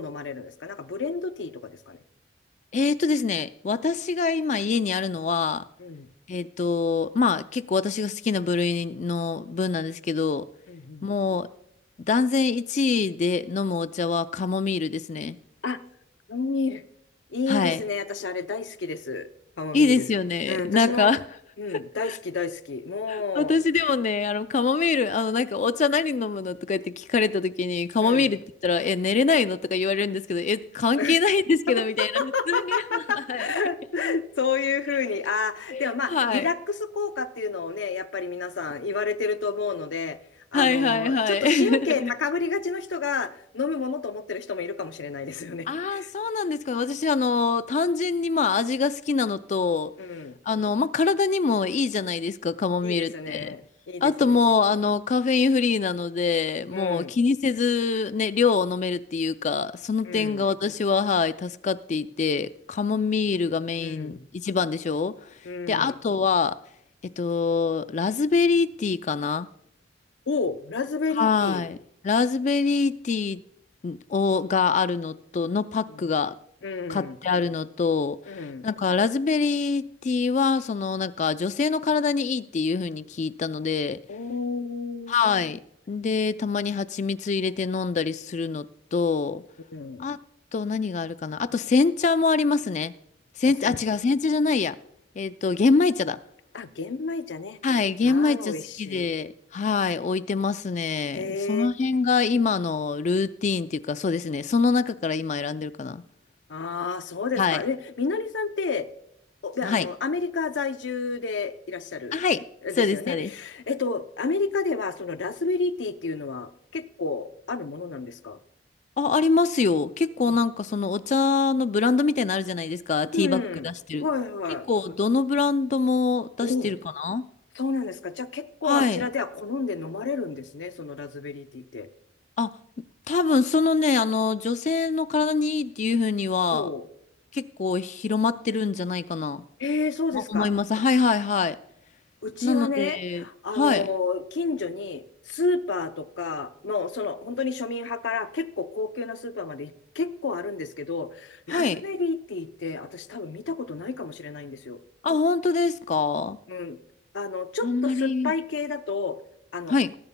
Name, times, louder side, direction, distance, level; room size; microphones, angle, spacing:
voice 1, 0.0-2.0 5.8-6.1 10.7-11.1 15.6-15.8 16.3-16.8 17.3-19.3 19.6-20.1 20.5-21.1 21.6-23.5 28.0-28.3 31.0-31.2 32.0-40.2 40.5-46.1 50.0-50.4 52.8-54.5 56.7-57.1 60.0-60.4 63.8-64.3 65.4-65.9 70.3-71.6 75.9-76.1 76.6-77.2 78.3-78.7 84.1-85.3 89.7-90.1 93.4-93.8 96.5-97.6 98.0-99.1 101.1-101.7 106.5-108.9 109.4-112.2 112.6-118.4 120.3-120.4 123.1-123.7 124.0-124.7 126.4-126.7 127.5-131.9 136.5-136.9 139.6-140.5 142.2-154.8 156.5-156.8 157.1-159.2 159.5-159.8, left 4 dB, 90° left, 0.6 m, -30 dB
voice 2, 2.7-5.6 6.3-10.5 11.0-11.5 12.1-15.4 17.5-17.8 19.7-21.2 22.1-22.2 23.1-33.0 33.3-33.4 35.7-36.5 40.5-42.1 45.7-49.9 50.5-53.5 54.0-65.2 65.7-66.6 67.0-69.5 71.2-71.8 72.0-73.4 73.8-76.4 76.9-84.0 85.1-85.6 85.9-89.4 90.0-90.2 90.5-92.9 93.4-94.8 95.2-96.2 97.6-106.0 107.4-107.6 109.6-109.9 112.1-112.4 112.8-113.3 119.0-124.1 124.7-127.3 128.6-129.0 132.4-132.5 133.1-136.7 137.3-139.4 140.1-141.6 142.4-143.2 143.5-143.9 151.5-151.8 155.0-156.4 157.6-158.3 159.7-159.9, left 5 dB, 40° left, 0.3 m, -24 dB
19.0 x 11.0 x 2.2 m
head